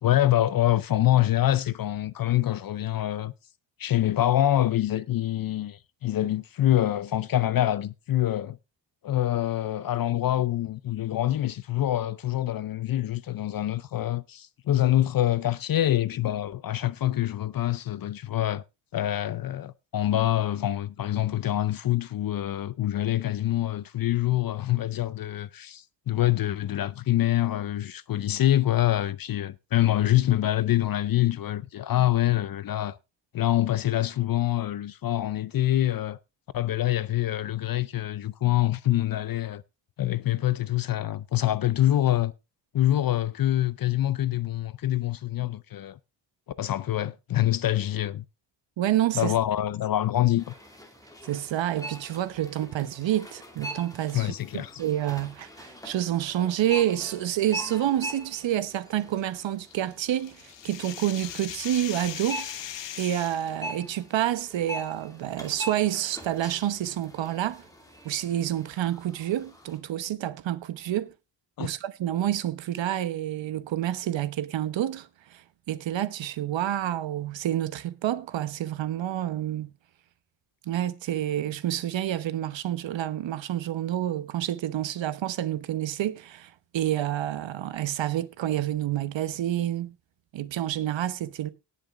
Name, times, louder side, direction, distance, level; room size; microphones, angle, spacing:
voice 1, 0.0-3.3 3.8-8.6 9.0-18.6 18.9-33.0 33.3-36.2 36.5-39.6 40.0-42.3 42.7-46.0 46.6-48.2 49.1-50.5 54.1-54.7 71.6-71.7, left 13 dB, 50° left, 0.5 m, -25 dB
voice 2, 48.8-49.3 51.2-62.5 63.0-67.7 68.0-71.1 71.6-79.7 80.7-89.9 90.3-91.5, right 12 dB, 85° right, 1.1 m, -28 dB
sound 1, 50.4-69.8, equal, 10° left, 2.4 m, -43 dB
sound 2, 59.7-63.5, left 11 dB, 75° left, 1.0 m, -39 dB
18.5 x 6.6 x 3.6 m
wide cardioid pair, 170°, 44 cm